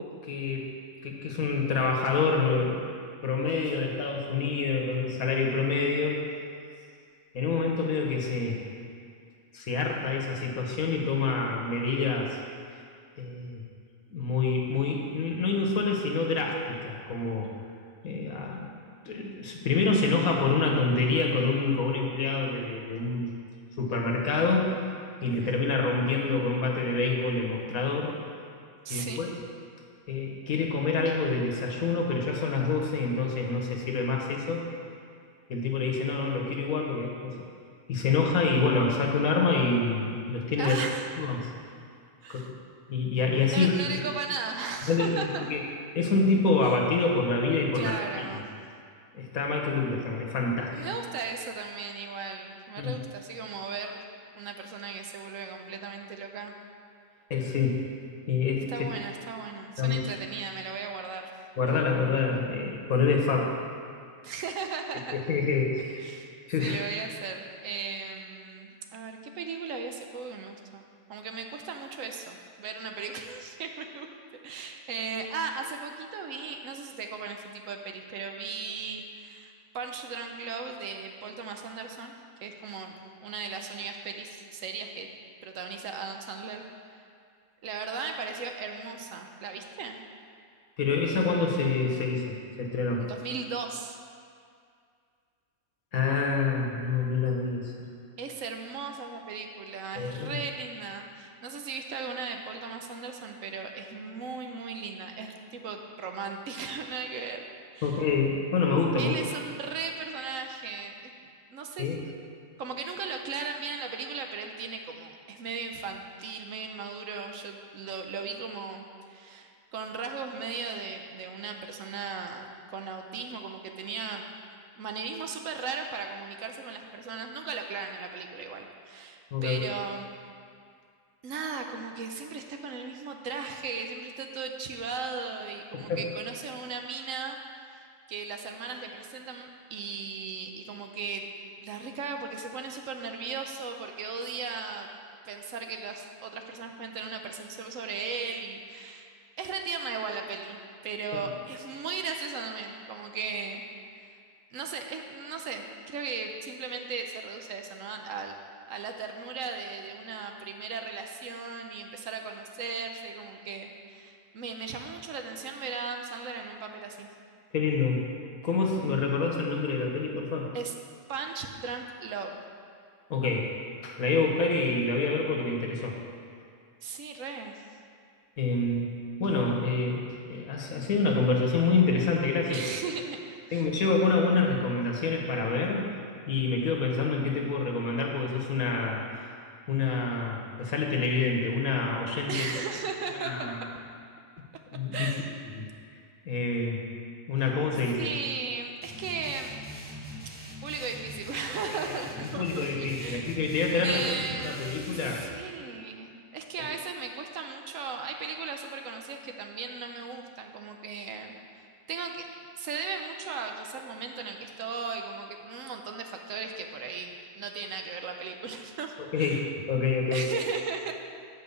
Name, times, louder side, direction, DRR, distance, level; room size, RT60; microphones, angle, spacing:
voice 1, 0.2-0.7 1.0-2.9 3.2-6.2 7.3-8.6 9.5-12.4 13.2-13.6 14.1-17.5 18.0-18.7 19.1-23.4 23.8-24.8 25.2-28.2 28.9-29.3 30.1-34.6 35.5-37.3 37.9-40.7 41.2-41.5 42.3-42.6 42.9-43.7 44.9-45.6 45.9-48.4 49.1-50.9 52.8-53.0 57.3-57.8 58.3-58.9 59.8-60.0 61.6-63.5 65.1-66.1 66.5-66.8 90.8-93.1 95.9-97.7 99.9-100.4 107.8-109.1 111.8-112.0 129.3-129.6 135.7-136.0 151.1-151.2 167.5-168.1 168.4-170.5 173.1-173.5 173.8-176.0 178.4-182.6 183.5-185.9 186.3-189.3 189.7-192.5 193.2-193.7 194.7-195.1 195.5-195.6 196.2-196.8 197.3-198.1 201.6-201.8 202.4-205.2 206.6-206.7 219.0-220.3, left 4 dB, 85° left, 0 dB, 1.5 m, -27 dB
voice 2, 25.2-25.6 28.8-29.3 40.6-41.2 42.2-42.5 43.5-45.5 47.7-48.4 50.7-54.0 54.3-56.5 58.7-61.3 64.2-65.2 66.0-66.3 66.6-70.8 71.1-74.1 74.4-82.1 82.4-85.1 85.4-86.6 86.9-87.0 87.6-90.0 93.0-94.0 98.2-107.4 107.7-108.1 109.0-111.1 111.5-111.9 112.6-118.8 119.1-124.2 124.8-130.1 131.2-137.4 137.7-141.3 141.6-144.9 145.2-149.1 149.4-153.6 153.9-154.1 154.5-158.3 158.7-167.1 170.5-170.7 171.1-172.4 176.8-177.6 182.5-183.7 192.3-193.5 194.9-195.4 197.4-197.5 198.0-199.5 200.6-203.3 203.7-212.3 212.6-219.5 220.1-220.9, right 5 dB, 70° right, 4 dB, 1.0 m, -37 dB
sound 1, 198.8-205.4, equal, 10° right, 0.9 m, -43 dB
8.3 x 4.5 x 6.8 m, 2.3 s
omnidirectional pair, 1.5 m